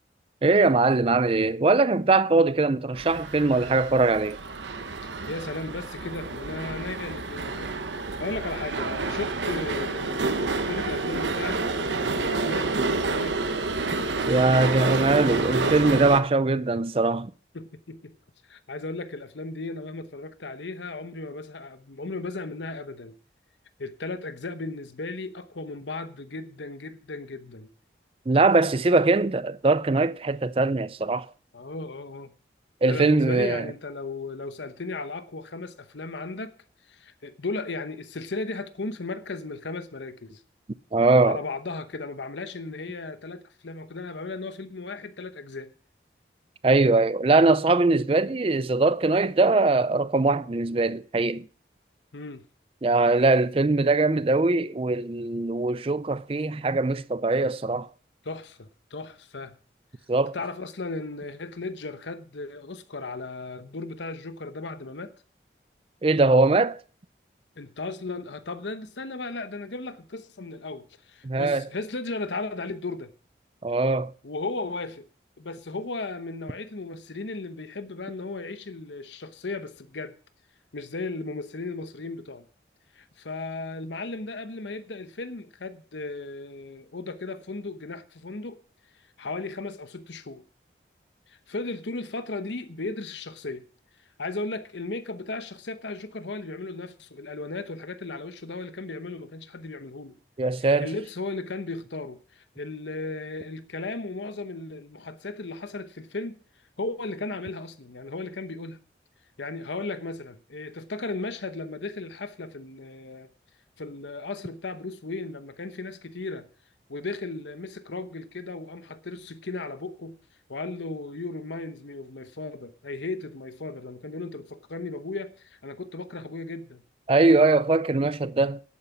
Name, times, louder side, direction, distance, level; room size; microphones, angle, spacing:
voice 1, 0.4-4.4 14.3-17.3 28.3-31.3 32.8-33.7 40.9-41.4 46.6-51.5 52.8-57.9 60.1-60.4 66.0-66.8 71.2-71.6 73.6-74.1 100.4-100.9 127.1-128.6, right 3 dB, 30° right, 0.4 m, -21 dB
sound 1, 3.0-16.2, right 3 dB, 85° right, 1.1 m, -29 dB
voice 2, 5.3-7.7 8.2-13.4 17.5-18.1 18.5-23.1 23.8-27.7 31.5-32.3 32.8-36.5 36.9-40.4 41.2-45.7 52.1-52.5 58.2-59.6 60.3-65.1 67.6-73.1 74.2-75.1 75.4-80.2 80.7-82.5 82.9-88.6 89.2-90.4 91.3-93.7 94.2-100.1 100.6-106.4 106.8-108.8 109.4-113.3 113.8-116.5 116.9-120.2 120.5-126.8, left 3 dB, 90° left, 1.0 m, -35 dB
11.0 x 8.7 x 5.9 m
head